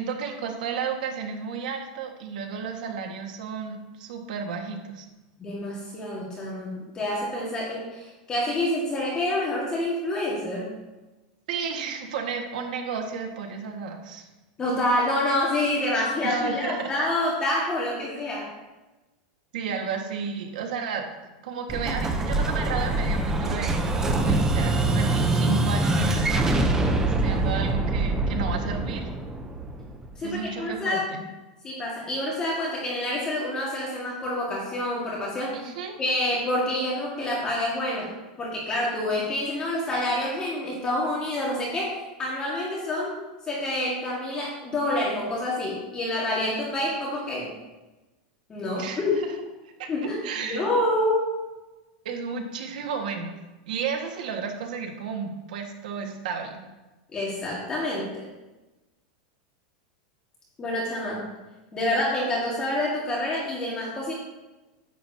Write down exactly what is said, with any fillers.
Siento que el costo de la educación es muy alto y luego los salarios son súper bajitos. Demasiado, o sea, te hace pensar que, que así que ¿será que era mejor ser influencer? Sí, poner un negocio de pollos asados. Total, no, no, sí, demasiado, ya asado, taco, lo que sea. Sí, algo así. O sea, como que me, a mí- yo cuando me gradué me dio muy duro eso, porque literal perdí cinco años de mi vida estudiando algo que, que no va a servir. Sí, Es un porque uno choque se da, fuerte. sí pasa, y uno se da cuenta que en el área de salud uno se lo hace más por vocación, por pasión, Ujú. que porque ya no que la paga es buena. Porque claro, tú ves que dicen, no, los salarios en Estados Unidos, no sé qué, anualmente son setenta mil dólares o cosas así. Y en la realidad de tu país, como que, no, no. Es muchísimo menos. Y eso si logras conseguir como un puesto estable. Exactamente. Bueno, chama, de verdad me encantó saber de tu carrera y de más cositas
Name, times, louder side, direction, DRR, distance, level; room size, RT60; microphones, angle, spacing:
voice 1, 0.0-5.1 11.5-14.3 16.2-16.9 19.5-21.1 21.4-26.5 27.2-29.1 30.2-31.2 35.5-36.0 48.7-49.4 49.6-49.9 50.2-50.8 52.0-53.4 53.7-56.6, right 6 dB, 75° right, 3 dB, 1.6 m, -32 dB
voice 2, 5.4-10.8 14.6-18.5 30.2-31.1 31.6-35.6 36.0-43.2 43.4-47.6 48.5-49.2 49.9-51.4 57.1-58.3 60.6-61.3 61.7-64.1, left 1 dB, 20° left, -4 dB, 1.8 m, -27 dB
Explosion, 21.7-30.4, right 2 dB, 10° right, 0.7 m, -24 dB
10.0 x 9.0 x 2.8 m, 1.1 s
supercardioid pair, 160°, 4 cm